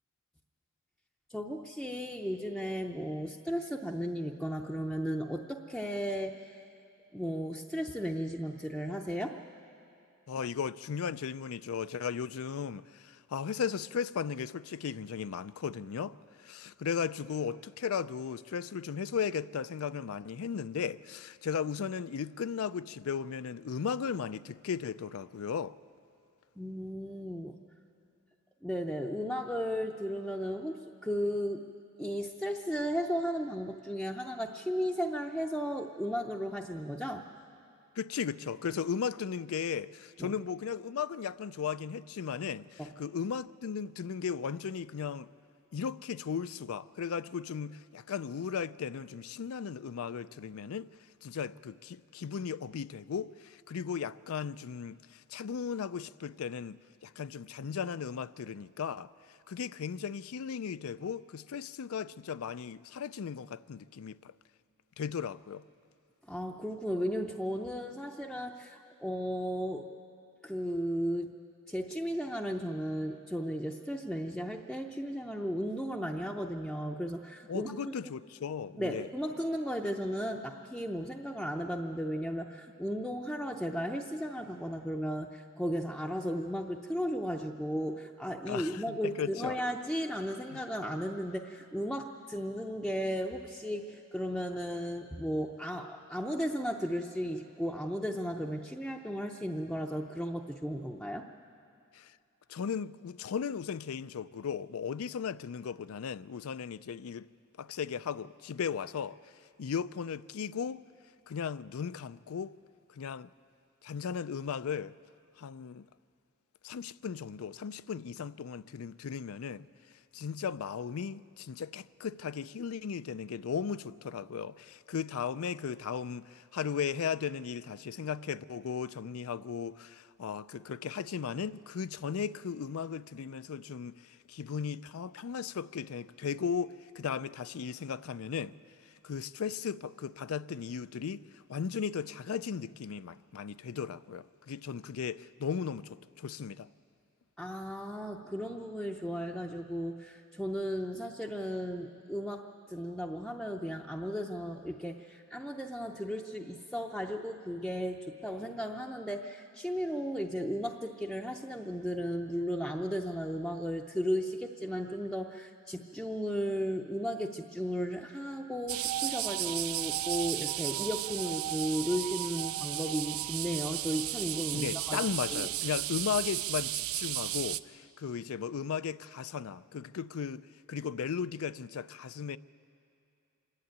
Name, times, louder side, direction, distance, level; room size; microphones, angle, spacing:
voice 1, 1.3-6.6 7.1-9.4 26.6-27.6 28.6-31.6 32.0-37.2 40.2-40.3 42.8-42.9 66.3-69.9 70.4-71.3 71.7-78.1 78.8-101.3 147.4-175.0 175.3-175.5, equal, ahead, 0.6 m, -35 dB
voice 2, 10.3-25.7 38.0-45.3 45.7-50.9 51.2-59.1 59.5-64.3 65.0-65.6 77.5-79.1 88.5-89.6 90.5-90.6 101.9-102.1 102.5-107.3 107.6-109.2 109.6-110.8 111.3-112.6 112.9-113.3 113.8-115.0 115.4-115.9 116.6-119.7 120.1-138.6 139.0-146.7 174.5-182.4, left 7 dB, 80° left, 0.4 m, -36 dB
sound 1, 168.7-177.6, right 14 dB, 75° right, 0.4 m, -34 dB
26.0 x 11.5 x 9.2 m
head